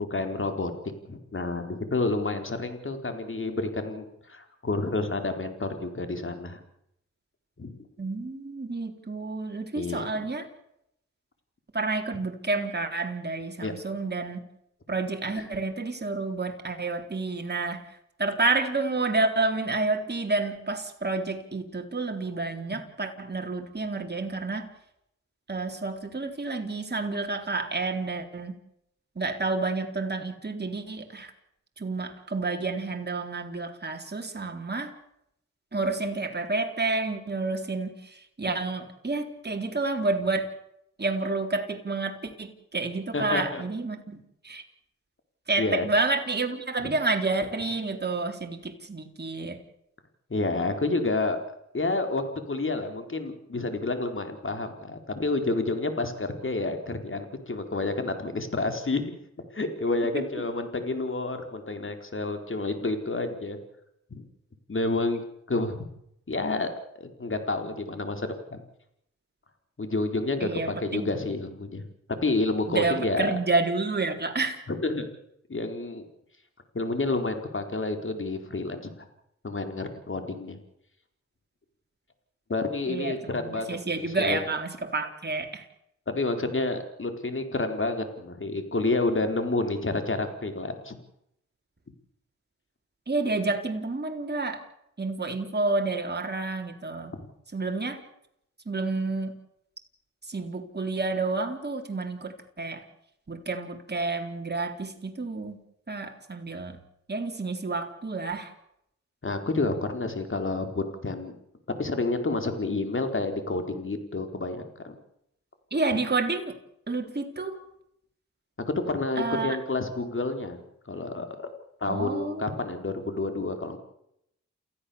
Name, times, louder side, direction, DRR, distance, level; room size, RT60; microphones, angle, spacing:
voice 1, 0.1-0.7 1.1-6.6 7.6-7.8 9.7-10.0 13.6-13.7 43.1-43.6 45.6-45.9 46.8-46.9 50.3-51.4 51.7-59.0 59.4-63.6 64.1-64.2 64.7-65.8 66.3-66.7 67.0-68.6 69.8-71.8 72.2-73.3 74.7-75.1 75.5-76.0 76.7-78.9 79.4-80.6 82.5-84.4 86.1-91.0 109.2-111.3 111.8-114.9 118.9-120.6 120.9-121.5 121.8-123.8, left 2 dB, 45° left, 6 dB, 4.4 m, -29 dB
voice 2, 8.0-10.5 11.7-14.4 14.9-17.8 18.2-24.7 25.5-28.5 29.2-31.3 31.8-34.9 35.7-40.5 41.0-44.6 45.5-49.6 60.1-60.2 70.4-71.1 72.7-74.6 82.9-85.7 93.1-94.6 95.0-97.1 97.5-98.0 98.7-99.3 100.3-102.8 103.3-105.6 105.9-106.8 107.1-108.5 115.7-116.5 116.9-117.6 119.2-119.6 121.9-122.5, right 3 dB, 35° right, 3 dB, 4.0 m, -29 dB
29.0 x 15.0 x 7.2 m, 0.77 s
cardioid pair, 55°, 29 cm